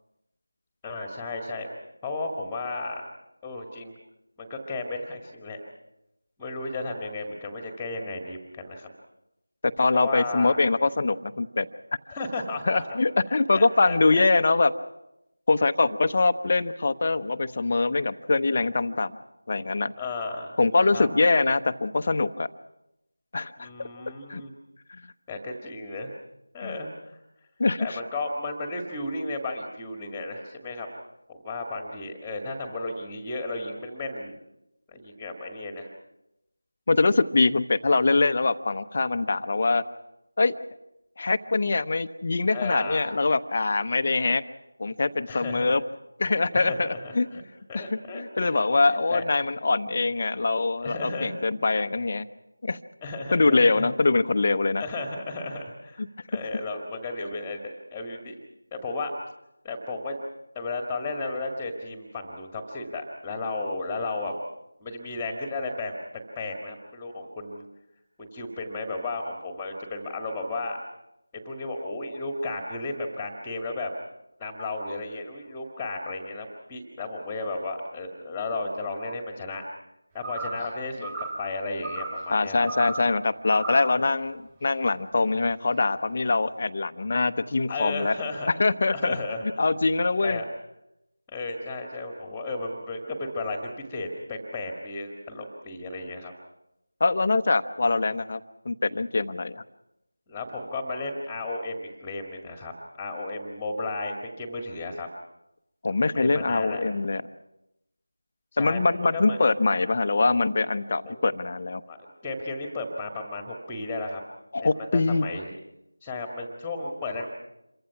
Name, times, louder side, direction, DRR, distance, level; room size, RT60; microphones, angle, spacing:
voice 1, 0.8-1.7 2.0-3.0 3.4-3.9 4.4-5.6 6.4-8.9 9.9-10.7 12.1-13.0 13.3-14.3 20.0-20.5 20.9-21.1 23.6-24.5 25.3-26.1 26.5-27.2 27.8-30.9 31.3-34.4 34.9-35.9 42.5-43.2 45.3-45.8 46.5-47.4 47.7-48.6 48.9-49.2 50.8-51.5 53.0-53.9 54.8-56.0 56.3-58.4 58.7-59.1 59.6-60.2 60.6-64.3 64.8-65.9 66.4-67.7 68.2-70.8 71.3-73.9 74.4-79.6 80.1-82.7 87.7-88.5 88.9-89.6 90.2-90.4 91.3-96.3 100.3-105.1 105.8-106.9 108.5-108.8 109.1-109.4 111.0-111.2 111.9-112.0 112.2-114.2 114.6-115.6 116.0-117.3, left 2 dB, 5° left, 3 dB, 1.8 m, -34 dB
voice 2, 9.8-11.7 12.6-14.7 15.5-19.1 19.5-19.9 20.6-22.5 23.3-23.9 24.3-24.4 24.9-25.0 26.6-26.8 27.6-28.0 36.9-39.8 40.4-40.5 41.2-44.4 44.8-45.8 46.2-47.3 47.7-52.3 52.6-52.8 53.3-54.8 56.0-56.1 82.3-88.1 88.6-89.2 89.6-90.4 97.0-98.4 98.6-99.6 105.8-107.2 108.6-111.8 114.5-115.3, left 3 dB, 35° left, 11 dB, 0.9 m, -23 dB
sound 1, 80.2-80.7 81.0-81.5 81.8-82.2 82.7-83.1 83.5-83.9, right 2 dB, 15° right, 3.2 m, -34 dB
27.5 x 24.0 x 5.9 m, 0.88 s
figure-of-eight pair, 170°, 0 cm